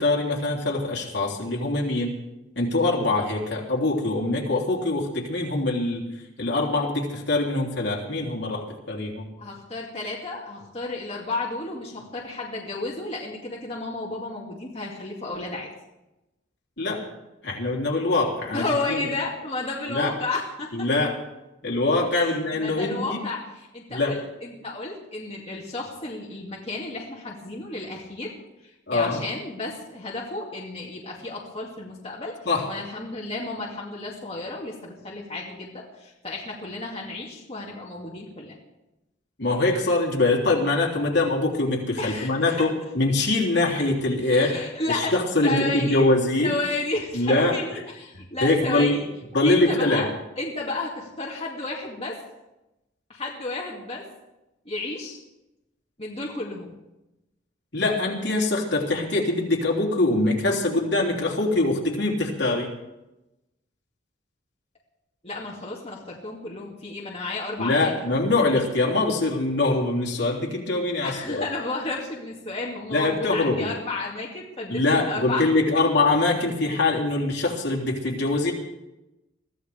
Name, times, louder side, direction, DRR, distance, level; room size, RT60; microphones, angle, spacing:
voice 1, 0.0-2.1 2.6-6.0 6.4-9.3 16.8-17.0 17.4-19.0 19.9-20.1 20.7-21.2 21.6-23.2 23.9-24.2 28.9-29.2 32.5-32.7 39.4-44.5 44.9-46.5 47.1-47.5 48.1-49.0 49.3-50.1 57.7-62.7 67.6-71.4 72.9-73.7 74.7-78.5, left 2 dB, 60° left, -2 dB, 3.3 m, -23 dB
voice 2, 9.4-15.7 18.5-20.9 22.1-28.3 28.9-32.3 32.7-38.6 42.0-42.6 44.3-45.2 45.4-46.0 46.4-49.1 49.4-50.1 50.4-52.2 53.1-54.0 54.7-55.2 56.0-56.7 65.2-67.9 71.0-75.4, left 2 dB, 30° left, -4 dB, 2.3 m, -32 dB
23.0 x 15.0 x 3.5 m, 0.95 s
head